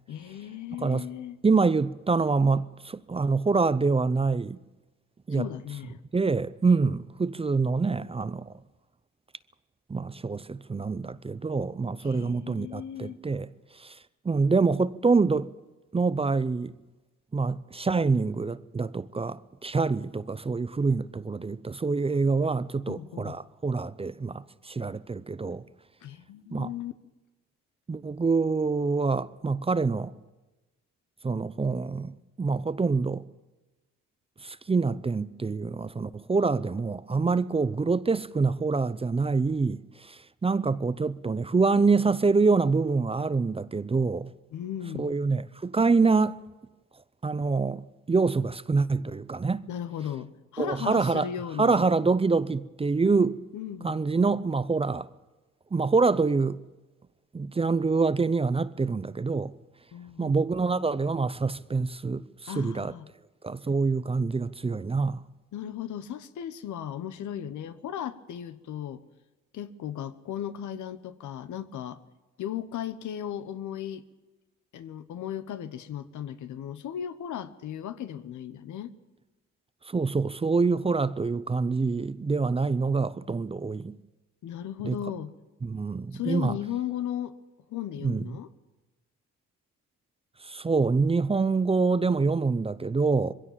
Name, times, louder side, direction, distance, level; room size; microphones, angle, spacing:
voice 1, 0.1-1.4 5.3-6.0 12.0-13.2 22.9-23.4 26.0-26.9 44.5-45.1 49.7-51.9 53.5-54.0 59.9-60.4 62.5-63.1 65.5-69.0 69.5-72.0 72.4-74.0 74.7-78.9 84.4-85.3 86.1-87.3 87.7-88.5, left 10 dB, 75° left, 1.2 m, -36 dB
voice 2, 1.4-4.6 5.3-5.5 6.1-8.5 9.9-13.5 13.8-14.0 14.2-15.5 15.9-16.7 17.3-25.6 26.5-26.7 27.9-30.1 31.2-32.1 32.4-33.2 34.4-44.3 45.0-46.4 47.2-49.6 50.6-51.3 51.6-53.4 53.8-55.1 55.7-56.6 57.3-59.5 60.2-62.9 63.4-65.2 79.9-84.0 84.8-85.0 85.6-86.5 88.0-88.2 90.4-93.3, right 4 dB, 20° right, 0.6 m, -26 dB
21.5 x 16.5 x 7.5 m
cardioid pair, 90°, 30 cm